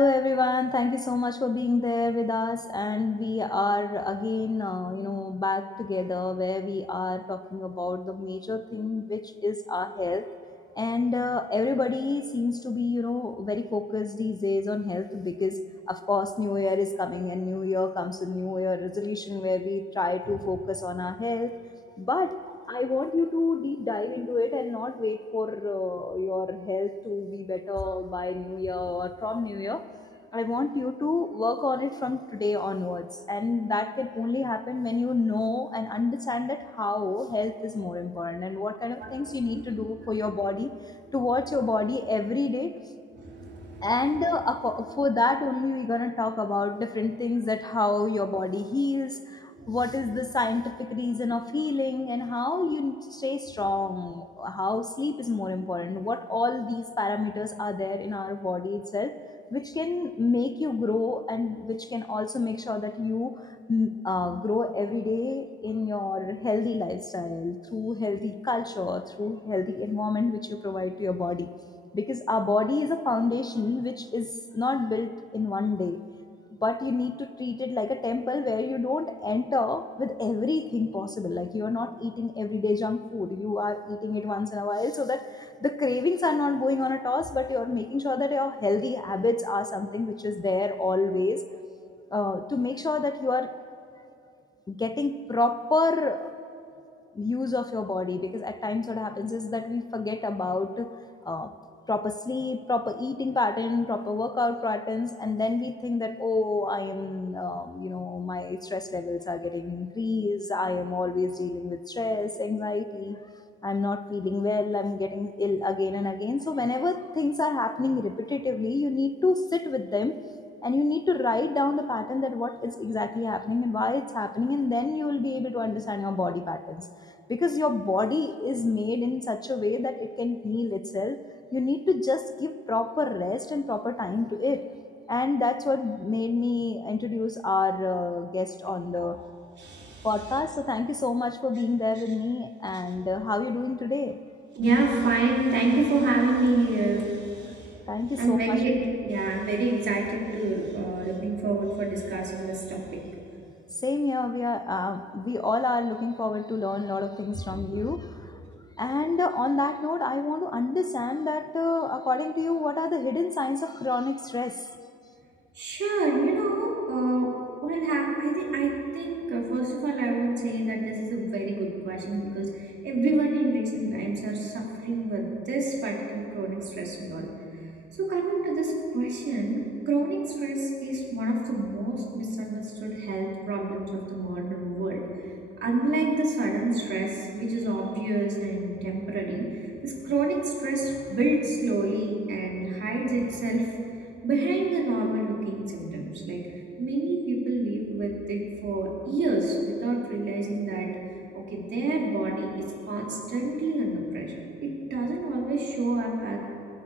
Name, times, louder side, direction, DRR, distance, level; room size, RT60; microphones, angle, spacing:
voice 1, 0.0-10.3 10.8-15.6 15.9-21.6 22.0-22.4 22.7-29.8 30.3-40.7 41.1-42.7 43.8-59.1 59.5-71.5 71.9-76.0 76.6-91.4 92.1-93.5 94.7-96.3 97.1-101.0 101.2-101.5 101.9-113.2 113.6-120.2 120.6-126.9 127.3-131.2 131.5-134.6 135.1-139.2 140.0-144.2 147.9-148.6 153.8-158.4 158.8-164.9, left 3 dB, 20° left, 12 dB, 0.5 m, -28 dB
voice 2, 39.0-40.2 41.0-41.2 43.2-43.9 49.5-49.8 139.0-139.1 139.6-140.1 144.6-153.0 157.3-157.9 165.6-167.3 167.6-177.3 177.5-177.7 178.0-185.3 185.6-193.8 194.2-202.5 202.9-204.3 204.6-206.4, right 2 dB, 60° right, -2 dB, 3.8 m, -28 dB
20.0 x 8.7 x 5.8 m, 2.6 s
cardioid pair, 90°, 20 cm